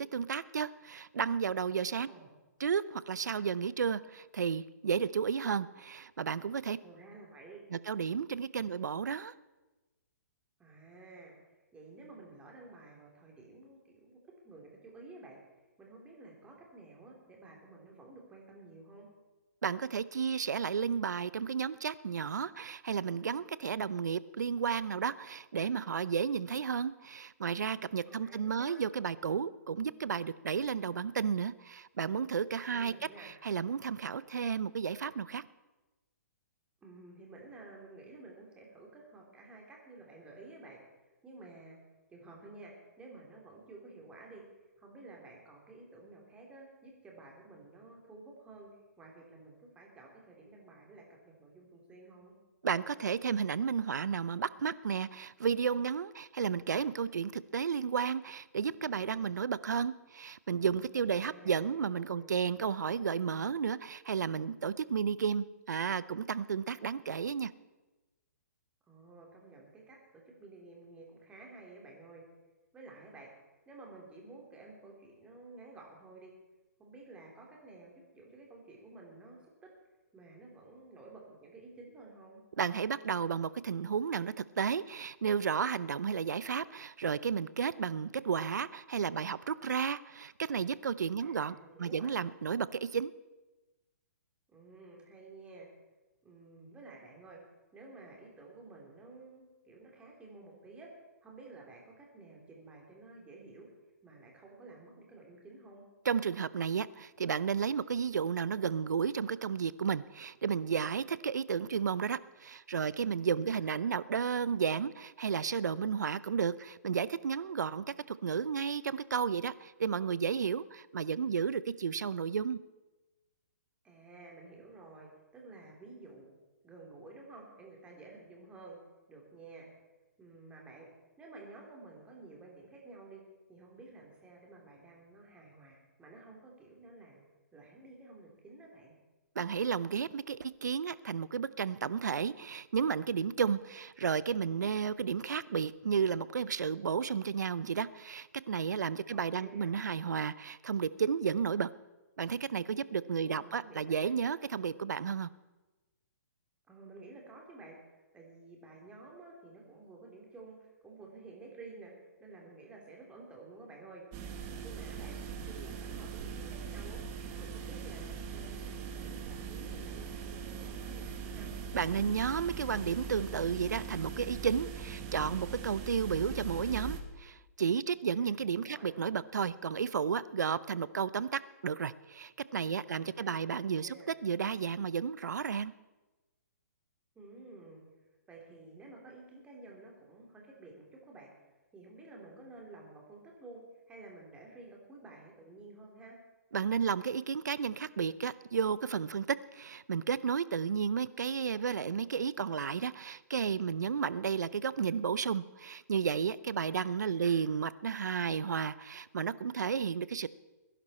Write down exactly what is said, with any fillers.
cái tương tác chứ. Đăng vào đầu giờ sáng, trước hoặc là sau giờ nghỉ trưa thì dễ được chú ý hơn. Mà bạn cũng có thể Ồ, ra là vậy. giờ cao điểm trên cái kênh nội bộ đó. À, vậy nếu mà mình lỡ đăng bài vào thời điểm, kiểu, ít người người ta chú ý á bạn, mình hông biết là có cách nào á để bài của mình nó vẫn được quan tâm nhiều hông? Bạn có thể chia sẻ lại link bài trong cái nhóm chat nhỏ hay là mình gắn cái thẻ đồng nghiệp liên quan nào đó để mà họ dễ nhìn thấy hơn. Ngoài ra cập nhật Ồ, thông hay tin mới vô cái bài cũ cũng giúp cái bài được đẩy lên đầu bản tin nữa. Bạn muốn thử cả hai ừm cách nha. hay là muốn tham khảo thêm một cái giải pháp nào khác? Ừm, thì mình là mình nghĩ là mình cũng sẽ thử kết hợp cả hai cách như là bạn gợi ý á bạn. Nhưng mà trường hợp thôi nha, nếu mà nó vẫn chưa có hiệu quả đi, hông biết là bạn còn cái ý tưởng nào khác á, giúp cho bài của mình nó thu hút hơn, ngoài việc là mình cứ phải chọn cái thời điểm đăng bài với lại cập nhật nội dung thường xuyên hông? Bạn có thể thêm hình ảnh minh họa nào mà bắt mắt nè, video ngắn hay là mình kể một câu chuyện thực tế liên quan để giúp cái bài đăng mình nổi bật hơn. Mình dùng cái tiêu đề hấp À. dẫn mà mình còn chèn câu hỏi gợi mở nữa hay là mình tổ chức mini game, à cũng tăng tương tác đáng kể á nha. Ờ, công nhận cái cách tổ chức mini game nghe cũng khá hay á bạn ơi. Với lại á bạn, nếu mà mình chỉ muốn kể một câu chuyện nó ngắn gọn thôi đi, không biết là có cách nào giúp giữ cho cái câu chuyện của mình nó xúc tích mà nó vẫn nổi bật được những cái ý chính thôi không? Bạn hãy bắt đầu bằng một cái tình huống nào nó thực tế, nêu rõ hành động hay là giải pháp, rồi cái mình kết bằng kết quả hay là bài học rút ra. Cách này giúp câu chuyện ngắn À, gọn bằng kết mà vẫn quả. làm nổi bật cái ý chính. Ừm, hay nha. Ừm, với lại bạn ơi, nếu mà ý tưởng của mình nó, kiểu, nó khá chuyên môn một tí á, hông biết là bạn có cách nào trình bày cho nó dễ hiểu mà lại không có làm mất đi cái nội dung chính không? Trong trường hợp này á, thì bạn nên lấy một cái ví dụ nào nó gần gũi trong cái công việc của mình để mình giải thích cái ý tưởng chuyên môn đó đó. Rồi cái mình dùng cái hình ảnh nào đơn giản hay là sơ đồ minh họa cũng được. Mình giải thích ngắn gọn các cái thuật ngữ ngay trong cái câu vậy đó để mọi người dễ hiểu mà vẫn giữ được cái chiều sâu nội dung. À, mình hiểu rồi, tức là ví dụ gần gũi, đúng không? Để người ta dễ hình dung hơn. Được nha. Ừm, mà bạn, nếu mà nhóm của mình có nhiều quan điểm khác nhau đi, thì không biết làm sao để mà bài đăng nó hài hòa, mà nó không có, kiểu, nó làm loãng đi cái thông điệp chính đó bạn? Bạn hãy lồng ghép mấy cái ý kiến á, thành một cái bức tranh tổng thể, nhấn mạnh cái điểm chung, rồi cái mình nêu cái điểm khác biệt như là một cái sự bổ sung cho nhau vậy đó. Cách này á, làm cho cái bài đăng của mình nó À, hài hòa, thông điệp chính vẫn nổi bật. Bạn thấy cách này có giúp được người đọc ừm, á, là hiểu dễ bạn. nhớ cái thông điệp của bạn hơn không? Ờ, mình nghĩ là có chứ bạn. Tại vì bài nhóm á, thì nó cũng vừa có điểm chung, cũng vừa thể hiện nét riêng nè, nên là mình nghĩ là sẽ rất là ấn tượng luôn á bạn ơi. Nhưng mà á bạn, khi mà tổng hợp những ý kiến khác nhau á, mình không biết là làm sao để có thể quản lý hay là ưu tiên cái quan điểm nào trước ha? Bạn nên nhóm mấy cái quan điểm tương tự vậy đó thành một cái ý chính, chọn một cái câu tiêu biểu cho mỗi nhóm, chỉ trích dẫn những cái điểm khác biệt nổi bật thôi, còn ý phụ á, gộp thành một câu tóm tắt, được rồi. Cách này á, làm cho cái bài bạn vừa xúc À, tích vừa đa dạng mà vẫn rõ ràng. ừm, vậy thì nếu mà có ý kiến cá nhân nó cũng hơi khác biệt một chút các bạn, thì không biết là mình có nên lồng vào phân tích luôn, hay là mình để riêng ở cuối bài để tự nhiên hơn ha? Bạn nên lồng cái ý kiến cá nhân khác biệt á, vô cái phần phân tích, mình kết nối tự nhiên mấy cái với lại mấy cái ý còn lại đó, cái mình nhấn mạnh đây là cái góc nhìn bổ sung. Như vậy á, cái bài đăng nó liền mạch, nó hài hòa, mà nó cũng thể hiện được cái sự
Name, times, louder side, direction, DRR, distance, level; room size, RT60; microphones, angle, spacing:
voice 1, 0.0-2.1 2.6-6.8 7.7-9.3 19.6-32.9 33.2-35.4 52.6-67.5 82.6-93.1 106.0-122.6 139.4-151.7 152.2-155.3 171.7-183.9 184.2-185.7 196.5-199.3 199.5-210.3, right 7 dB, 85° right, 18 dB, 0.6 m, -32 dB
voice 2, 6.8-7.6 10.6-11.3 11.7-15.4 15.8-19.1 28.1-28.8 32.7-33.3 36.8-40.8 41.2-41.8 42.1-44.4 44.8-48.7 49.0-52.3 61.1-62.3 68.9-72.2 72.7-73.3 73.6-76.3 76.8-79.7 80.1-82.4 91.2-92.2 94.5-95.7 96.2-97.4 97.7-100.9 101.2-103.7 104.0-105.8 113.5-114.0 123.8-126.3 126.6-128.8 129.1-129.7 130.2-130.9 131.2-133.2 133.5-137.2 137.5-138.9 149.1-149.7 153.2-154.1 156.7-161.9 162.2-164.0 164.6-165.2 165.4-167.0 167.4-171.5 178.1-178.9 182.7-184.1 187.1-187.8 188.3-191.3 191.7-193.6 193.9-196.2 206.6-207.3, right 3 dB, 10° right, -1 dB, 3.3 m, -52 dB
sound 1, 164.1-177.0, right 6 dB, 25° right, 1.5 m, -41 dB
20.5 x 11.0 x 4.3 m, 1.1 s
hypercardioid pair, 145°, 9 cm